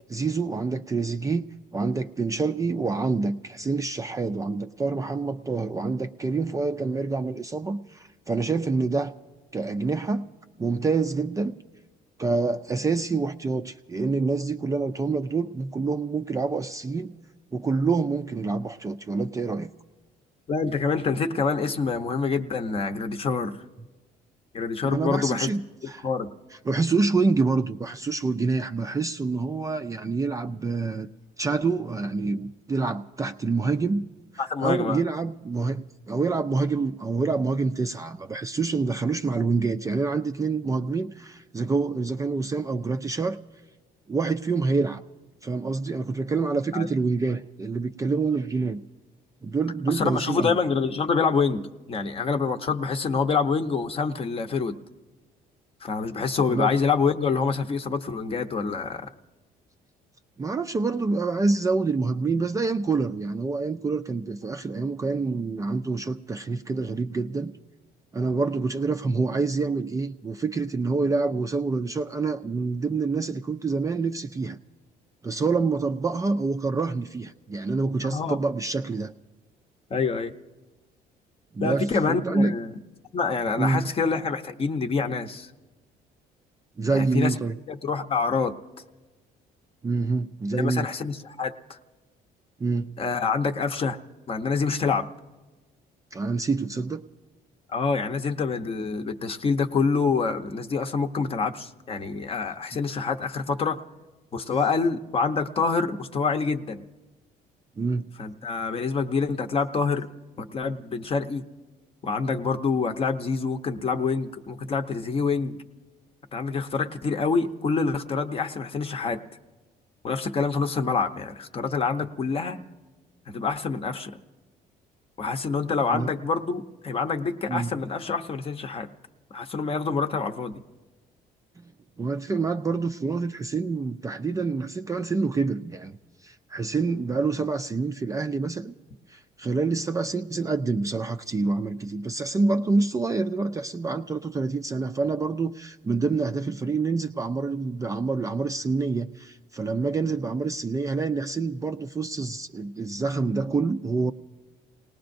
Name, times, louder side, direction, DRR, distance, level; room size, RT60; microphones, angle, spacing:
voice 1, 0.1-1.5 1.7-9.1 9.5-10.3 10.6-11.5 12.2-17.1 17.5-19.7 24.8-26.1 26.7-31.1 31.4-34.0 34.3-43.4 44.1-45.0 45.4-48.8 49.4-50.6 56.5-56.7 60.4-67.5 68.1-74.6 75.2-79.1 81.5-82.5 83.6-83.9 86.8-87.6 89.8-90.9 92.6-92.9 96.1-97.0 107.8-108.1 125.9-126.1 127.5-127.7 131.6-131.7 132.0-136.0 136.2-138.7 139.1-154.1, right 4 dB, 20° right, 7 dB, 0.4 m, -27 dB
voice 2, 20.5-23.6 24.5-25.5 26.0-26.3 34.4-35.0 46.7-46.9 49.9-51.6 51.9-54.8 55.8-59.1 78.1-78.4 79.9-80.3 81.6-82.7 83.1-85.5 86.9-87.3 87.7-88.5 90.5-91.8 93.0-94.0 94.3-95.1 97.7-103.8 104.3-106.8 108.2-110.1 110.4-111.4 112.0-115.6 116.3-119.2 120.0-122.6 123.3-124.2 125.2-128.9 129.3-130.6, left 5 dB, 35° left, 6 dB, 0.8 m, -26 dB
29.5 x 19.0 x 2.6 m, 1.2 s
cardioid pair, 110°, 17 cm